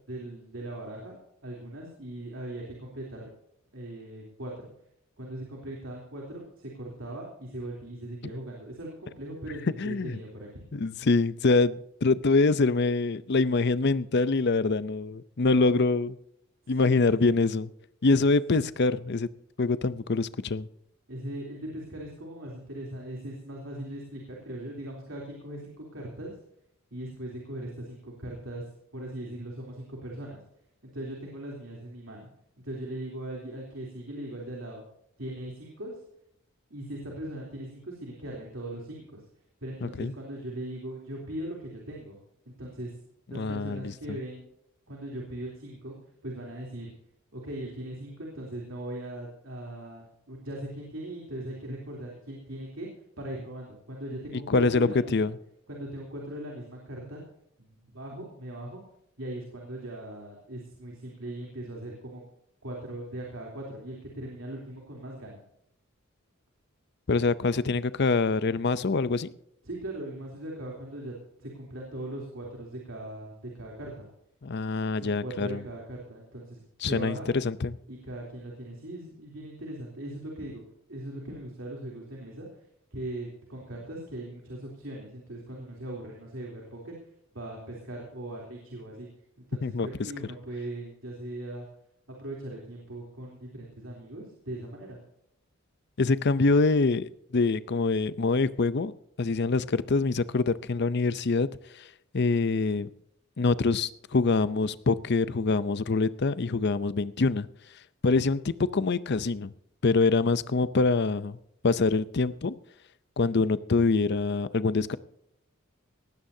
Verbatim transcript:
del, de la baraja, algunas, y había que completar eh, cuatro. Cuando se completaban cuatro, se cortaba y se volvía y se seguía jugando. Es algo complejo, pero es entretenido por aquí. Sí, o sea, trato de hacerme la imagen mental y la verdad no, no logro imaginar bien eso. Y eso de pescar, ese juego tampoco lo he escuchado. Ese, el de pescar es como más interesante, ese es más fácil de explicar, creo yo. Digamos, cada quien coge cinco cartas y después de coger estas cinco cartas, por así decirlo, somos cinco personas. Entonces yo tengo las mías en mi mano. Entonces yo le digo al, al que sigue, le digo al de al lado, tiene cinco, y si esta persona tiene cinco, tiene que darme todos los cinco. Pero Ok. entonces cuando yo le digo, yo pido lo que yo tengo. Entonces las Ah, personas que listo. ven, cuando yo pido el cinco, pues van a decir, ok, él tiene cinco, entonces no voy a, a- ya sé quién tiene, y entonces hay que recordar quién tiene qué para ir robando. Cuando yo ¿Y tengo cuál es cuatro el de la objetivo? misma, cuando tengo cuatro de la misma carta, bajo, me bajo, y ahí es cuando ya es muy simple y empiezo a hacer como cuatro de a cada cuatro, y el que termina el último con más gana. Pero o sea, ¿cuál se tiene que acabar el mazo o algo así? Sí, claro, el mazo se acaba cuando ya se cumplan todos los cuatro de cada, de cada carta. Ah, Son ya, cuatro de claro. cada carta, entonces se Suena bajan interesante. y cada quien la tiene. Sí, es bien interesante. Eso es lo que digo. Eso es lo que me gusta de los juegos de mesa, que con cartas que hay muchas opciones. Entonces cuando uno se aburre, no sé, de jugar póker, va a pescar o a Richie o así. Entonces Va a pues, y pescar. uno puede ya sea aprovechar el tiempo con diferentes amigos de esa manera. Ese cambio de, de como de modo de juego, así sean las cartas, me hizo acordar que en la universidad eh, nosotros jugábamos póker, jugábamos ruleta y jugábamos veintiuno. Parecía un tipo como de casino, pero era más como para pasar el tiempo cuando uno tuviera algún descanso.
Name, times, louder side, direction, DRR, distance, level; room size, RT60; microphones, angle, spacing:
voice 1, 0.1-3.3 3.7-4.7 5.2-10.5 16.6-17.1 18.2-18.3 21.1-26.4 26.9-30.4 30.9-32.3 32.6-34.8 35.2-36.0 36.7-39.2 39.6-42.2 42.4-43.0 43.3-44.5 44.9-45.9 46.2-46.9 47.3-52.9 53.2-55.3 55.7-57.2 57.6-58.8 59.2-62.2 62.6-65.4 69.6-74.1 75.0-77.3 77.9-80.6 80.9-82.6 82.9-87.0 87.3-89.1 89.4-91.7 92.2-95.0, right 1 dB, 65° right, -2 dB, 3.3 m, -39 dB
voice 2, 9.8-10.2 10.7-16.2 16.7-17.7 18.0-19.3 19.6-20.7 39.8-40.1 43.3-43.8 44.1-44.2 54.5-55.3 67.1-69.3 74.4-75.6 76.8-77.8 89.6-89.9 96.0-98.9 99.2-101.5 101.7-101.9 102.1-102.9 103.4-107.5 108.0-109.5 109.8-111.4 111.6-112.5 113.2-115.0, left 3 dB, 50° left, 16 dB, 0.6 m, -25 dB
19.0 x 15.5 x 2.8 m, 0.75 s
head